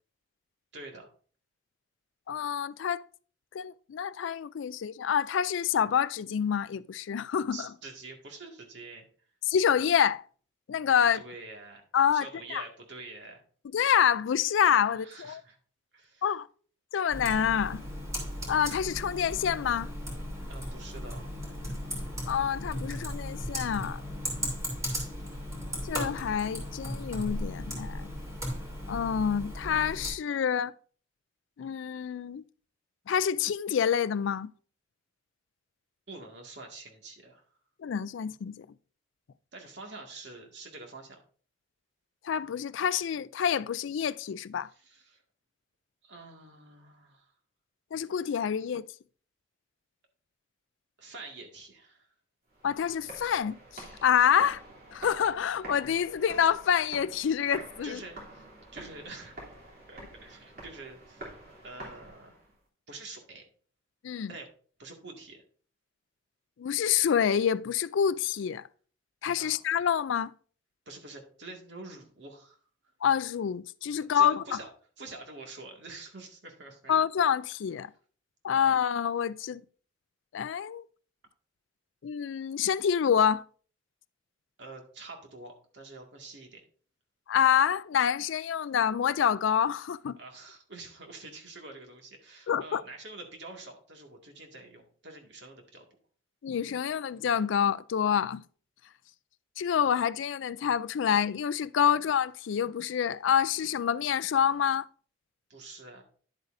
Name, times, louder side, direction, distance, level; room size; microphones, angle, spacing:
voice 1, 0.7-1.1 7.5-9.1 11.1-11.8 12.1-13.4 14.9-15.6 15.9-16.2 20.5-21.3 36.1-37.4 39.5-41.2 44.7-45.2 46.0-47.3 51.0-52.1 57.8-58.5 58.7-59.4 59.9-61.3 61.6-62.4 62.9-63.4 64.3-64.5 64.8-65.4 69.4-69.6 70.9-72.6 74.0-74.7 75.0-76.9 78.6-78.8 84.6-86.6 90.2-95.8 105.5-106.0, right 3 dB, 65° right, 2.0 m, -46 dB
voice 2, 2.3-3.0 3.5-7.7 9.5-10.2 10.7-11.2 11.9-12.3 12.5-12.6 13.7-15.4 16.2-16.5 16.9-17.8 18.5-19.9 22.3-24.0 24.4-24.5 25.8-28.1 28.9-30.7 31.6-32.4 33.1-34.5 37.8-38.7 42.2-44.7 47.9-48.9 52.6-54.6 54.9-58.0 64.0-64.3 66.6-68.6 69.2-70.3 73.0-74.4 76.9-77.9 78.4-79.6 80.3-80.9 82.0-83.4 87.3-90.2 92.5-92.8 96.4-98.4 99.6-104.9, left 8 dB, 80° left, 0.4 m, -27 dB
Computer keyboard, 17.1-30.1, equal, 15° right, 3.0 m, -36 dB
Library Foyer Steps, 52.5-62.5, right 2 dB, 50° right, 3.1 m, -47 dB
10.5 x 8.0 x 2.6 m
head